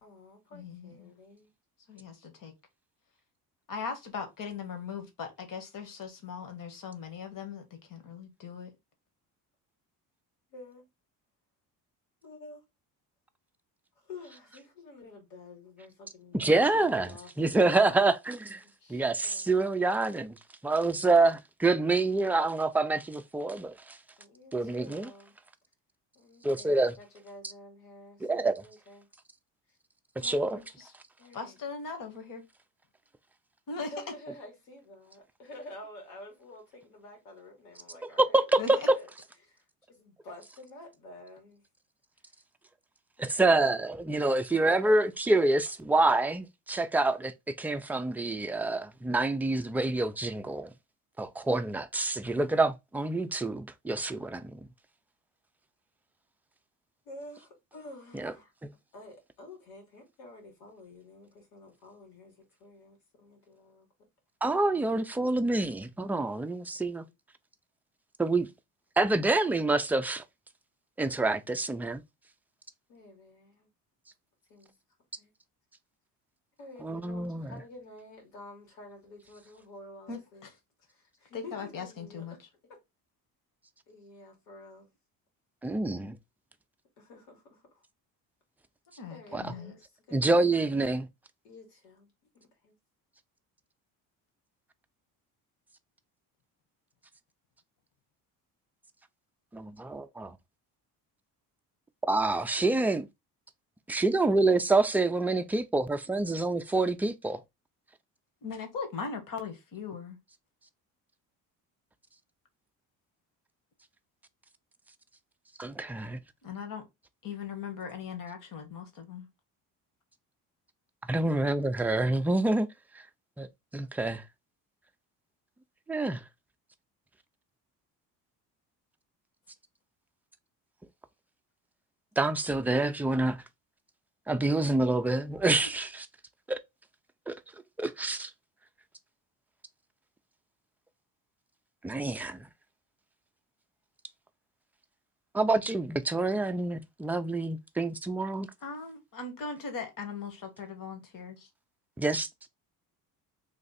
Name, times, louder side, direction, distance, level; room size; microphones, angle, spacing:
voice 1, 0.0-1.5 10.5-10.9 12.2-12.6 14.0-17.3 17.7-18.1 18.6-19.4 20.9-21.3 24.2-25.3 26.1-29.1 31.2-31.6 33.8-39.1 39.4-41.6 43.2-43.4 57.1-58.5 58.9-63.9 66.2-66.8 72.9-73.7 74.5-74.7 75.2-75.3 76.6-80.5 80.8-82.4 83.9-84.9 87.0-87.8 89.1-90.6 91.4-92.8, left 2 dB, 90° left, 2.0 m, -50 dB
voice 2, 0.5-1.1 1.9-2.5 3.7-8.7 30.2-30.9 31.3-32.4 33.7-33.9 38.6-38.7 80.1-80.5 81.3-82.3 89.0-89.7 108.4-110.2 116.4-116.8 117.2-119.3 135.6-135.7 148.6-151.5, left 5 dB, 50° left, 1.4 m, -39 dB
voice 3, 16.3-18.6 18.9-24.0 24.5-25.1 26.4-26.9 28.2-28.6 30.2-30.6 38.2-39.0 43.2-50.7 51.2-54.6 58.1-58.3 58.6-58.7 64.4-67.0 68.2-68.5 69.0-70.2 71.0-72.0 76.8-77.5 85.6-86.2 89.3-89.5 90.1-91.1 99.5-100.3 102.0-103.1 103.9-107.4 115.6-116.2 121.1-122.7 123.4-123.5 123.7-124.2 125.9-126.2 132.2-133.4 134.3-136.1 136.5-136.6 137.3-137.4 137.8-138.3 141.8-142.5 145.3-148.5 152.0-152.3, right 2 dB, 5° right, 0.4 m, -27 dB
3.2 x 2.5 x 4.0 m
supercardioid pair, 70°, 41 cm